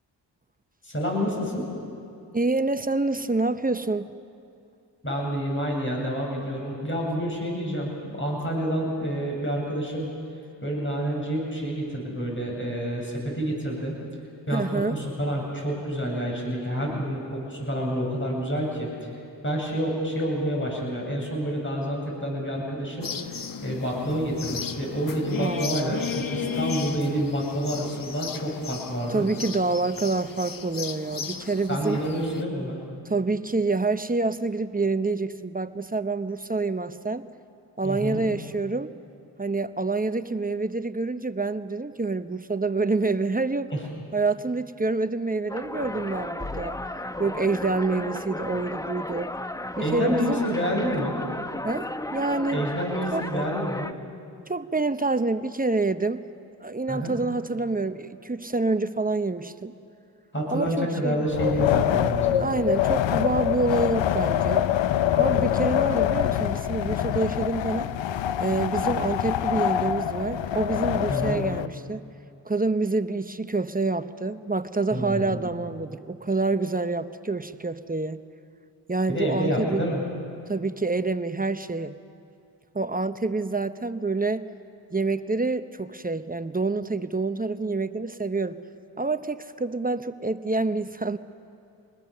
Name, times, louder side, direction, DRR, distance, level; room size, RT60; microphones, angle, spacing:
voice 1, 0.8-1.7 5.0-10.1 10.6-13.9 14.5-18.9 19.4-29.2 31.7-32.8 37.8-38.2 43.7-43.8 49.8-51.1 52.5-53.9 56.9-57.1 60.3-62.5 71.1-71.4 74.9-75.4 79.1-80.0, equal, 25° left, -1 dB, 7.9 m, -28 dB
voice 2, 2.3-4.1 14.5-15.0 25.4-26.7 29.1-32.0 33.1-37.3 37.8-38.9 39.4-43.7 44.1-46.8 47.2-49.3 49.8-50.5 51.6-52.6 53.1-53.3 54.5-56.2 56.6-59.7 60.5-61.2 62.4-64.7 65.1-67.9 68.4-72.0 72.4-78.2 78.9-79.9 80.5-82.0 82.7-84.4 84.9-88.6 89.0-91.2, right 3 dB, 20° right, 11 dB, 0.8 m, -27 dB
herring seller medina marrakesh, 23.0-32.4, left 7 dB, 50° left, 1.2 m, -35 dB
sound 1, 45.5-53.9, left 1 dB, 10° left, 0.9 m, -34 dB
Wind, 61.3-71.7, left 11 dB, 85° left, 0.8 m, -25 dB
26.0 x 20.5 x 6.7 m, 2.5 s
cardioid pair, 50°, 44 cm